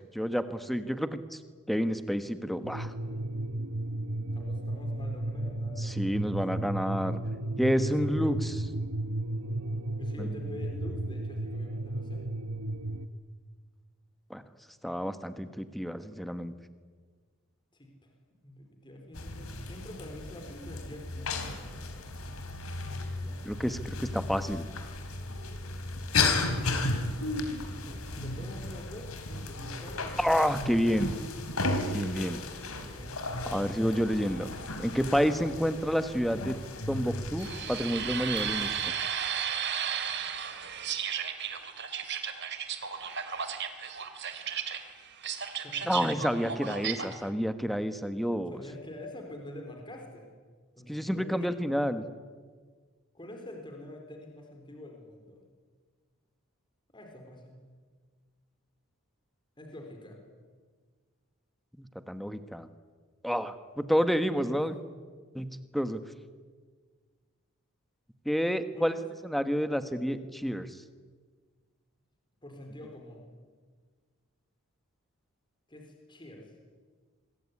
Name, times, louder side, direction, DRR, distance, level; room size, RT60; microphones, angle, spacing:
voice 1, 0.0-1.4 1.7-2.9 5.8-7.2 7.6-8.4 10.2-10.3 14.3-14.4 14.8-16.5 23.4-24.7 30.2-31.1 31.9-32.4 33.5-34.5 34.8-36.6 36.9-38.9 45.9-48.5 50.9-52.0 61.8-62.7 63.2-64.7 65.3-66.0 68.2-68.9 69.2-70.7, equal, ahead, 10 dB, 1.3 m, -29 dB
sound 1, 2.6-13.1, right 1 dB, 70° right, 1.3 m, -34 dB
voice 2, 4.3-6.8 7.8-8.4 10.0-12.2 17.7-18.1 18.4-22.4 23.2-23.4 27.8-30.3 32.3-33.1 45.1-45.2 45.5-46.9 48.5-50.3 50.8-51.5 53.1-55.5 56.9-57.6 59.6-60.2 64.2-64.7 68.7-69.0 72.4-73.3 75.7-76.5, left 1 dB, 20° left, 2 dB, 4.4 m, -46 dB
sound 2, 19.1-38.9, left 2 dB, 75° left, 3.9 m, -34 dB
sound 3, 37.4-47.1, right 8 dB, 50° right, 2.6 m, -34 dB
26.0 x 22.0 x 9.8 m, 1.5 s
head